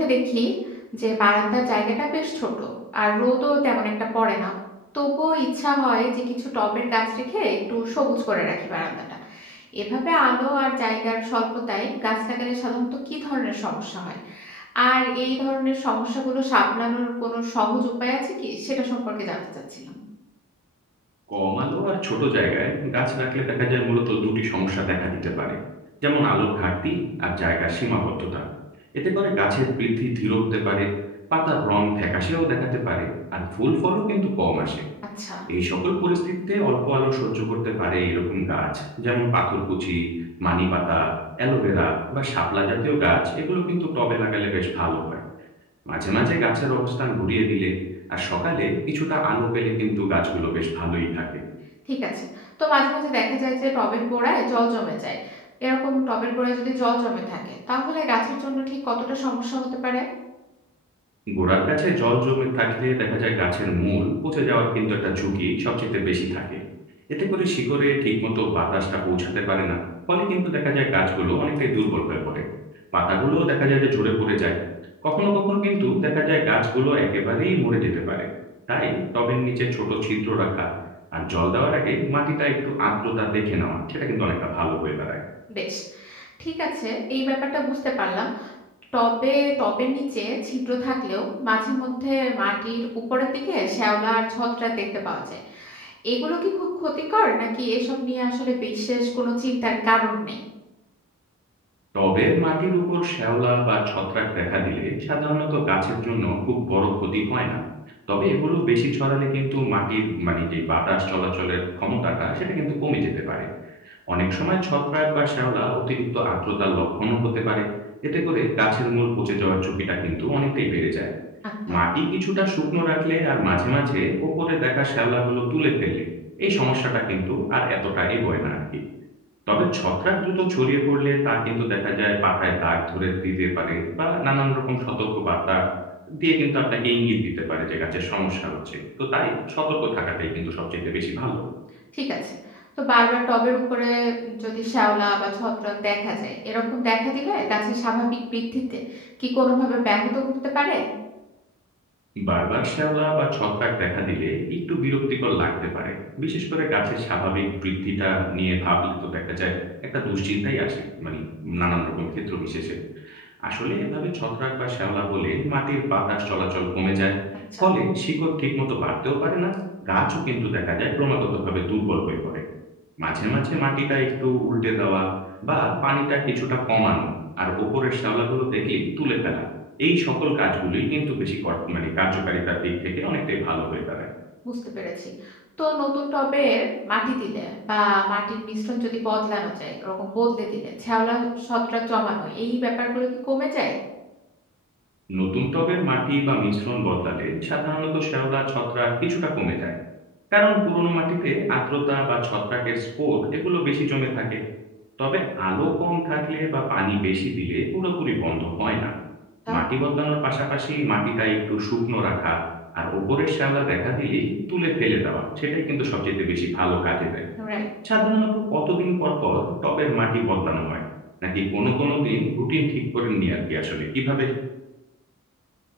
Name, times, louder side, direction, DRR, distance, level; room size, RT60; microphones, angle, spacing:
voice 1, 0.0-4.5 4.9-20.0 35.2-35.5 51.9-60.1 85.5-88.5 88.9-100.4 141.9-142.3 142.8-150.9 184.4-193.8 209.5-209.6 217.4-217.7, left 1 dB, 10° left, -4 dB, 0.5 m, -24 dB
voice 2, 21.3-25.6 26.0-28.5 28.9-30.9 31.3-34.9 35.5-40.1 40.4-41.1 41.4-45.2 45.9-47.8 48.1-51.4 61.3-66.6 67.1-69.8 70.1-72.4 72.9-74.6 75.0-78.3 78.7-80.7 81.1-85.2 101.9-107.6 108.1-113.5 113.8-117.7 118.0-121.1 121.7-126.0 126.4-128.8 129.5-135.7 136.1-138.6 139.0-141.4 152.2-159.5 159.9-162.8 163.0-169.5 169.8-172.4 173.0-175.1 175.4-179.4 179.8-184.1 195.1-199.7 200.3-204.4 205.0-208.9 209.5-212.4 212.7-217.2 217.8-220.8 221.3-222.7 222.9-224.3, right 1 dB, 45° right, 0 dB, 0.7 m, -23 dB
3.8 x 2.7 x 4.1 m, 0.97 s
head